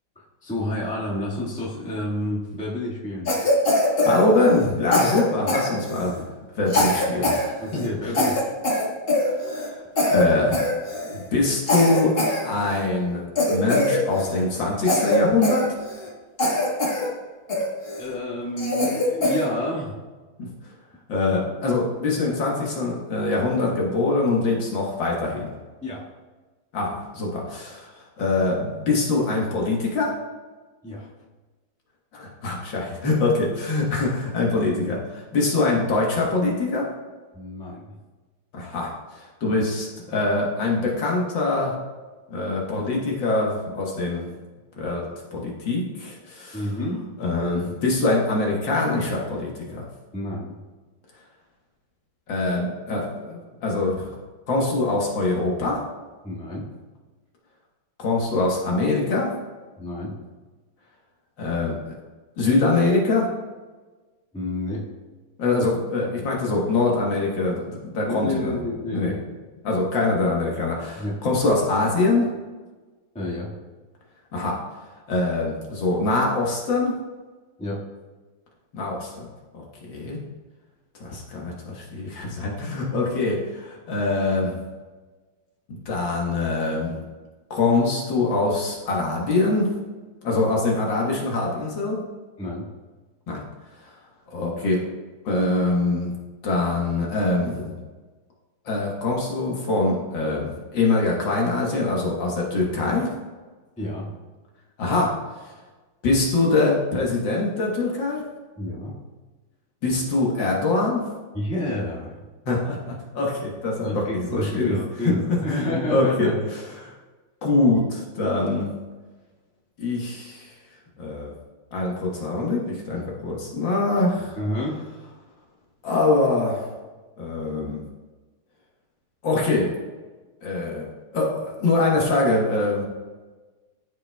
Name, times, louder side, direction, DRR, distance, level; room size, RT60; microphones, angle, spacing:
voice 1, 0.1-3.4 7.6-8.4 18.0-20.0 25.8-26.1 30.8-31.1 37.3-37.9 46.5-47.1 50.1-50.6 56.2-56.7 59.8-60.2 64.3-64.9 68.1-69.2 70.9-71.3 73.1-73.6 77.6-77.9 92.4-92.7 103.8-104.1 108.6-109.0 111.3-112.1 113.8-116.3 124.4-124.8, left 1 dB, 5° left, -7 dB, 1.3 m, -29 dB
Cough, 3.3-4.7 4.9-6.2 6.7-7.5 7.7-7.9 8.1-9.7 10.0-10.3 10.5-11.2 11.7-12.9 13.4-14.4 14.9-16.1 16.4-17.1 17.5-18.0 18.6-19.5, left 1 dB, 35° left, 1.2 m, -23 dB
voice 2, 4.0-6.2 6.6-7.8 9.5-9.8 10.1-10.6 11.1-12.2 12.4-15.7 20.4-20.5 21.1-25.5 26.7-27.9 28.2-30.1 32.1-36.9 38.5-41.7 42.3-44.3 44.8-46.6 47.2-49.8 52.3-54.1 54.5-55.8 58.0-59.3 61.4-61.9 62.4-63.3 65.4-68.6 68.9-69.1 69.6-72.3 74.3-74.6 75.1-76.9 78.7-79.3 79.5-79.6 79.9-80.2 81.0-84.6 85.7-87.0 87.5-89.7 90.2-92.0 93.3-93.4 94.3-94.8 95.3-96.1 96.4-97.7 98.7-103.1 104.8-105.1 106.0-108.2 109.8-111.0 112.5-114.7 115.3-115.6 115.9-116.9 117.4-118.8 119.8-120.5 121.0-121.3 121.7-124.3 125.8-126.7 127.2-127.8 129.2-129.7 130.4-132.9, left 3 dB, 65° left, -2 dB, 1.9 m, -23 dB
13.0 x 5.1 x 2.3 m, 1.3 s
omnidirectional pair, 2.3 m